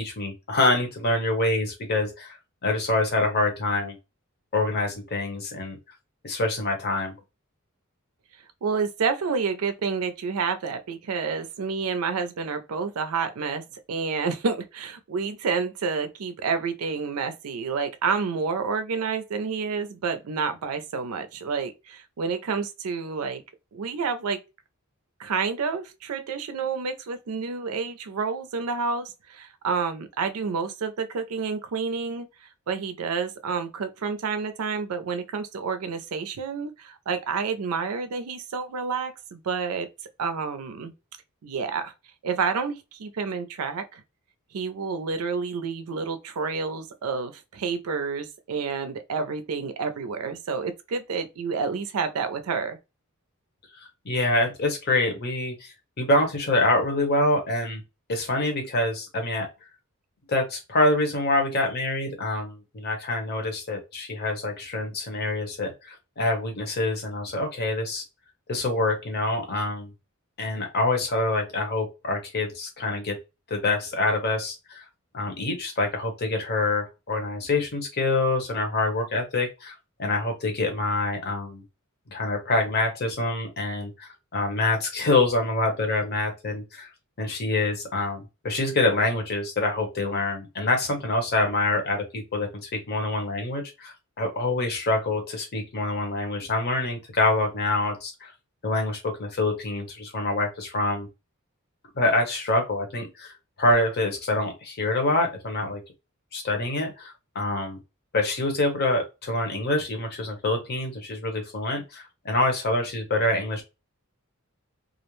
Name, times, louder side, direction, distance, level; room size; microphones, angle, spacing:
voice 1, 0.0-2.4 2.6-4.0 4.5-5.8 6.2-7.1 54.0-57.8 58.1-59.5 60.3-68.0 68.5-69.9 70.4-73.2 73.5-74.8 75.1-81.6 82.1-86.9 87.2-98.3 98.6-101.1 101.9-105.8 106.3-107.8 108.1-113.6, left 2 dB, 50° left, 0.8 m, -26 dB
voice 2, 8.6-13.6 13.9-23.4 23.7-24.4 25.2-39.9 40.2-40.9 41.4-41.9 42.2-44.0 44.5-52.8, right 5 dB, 80° right, 0.4 m, -29 dB
2.4 x 2.0 x 3.0 m
head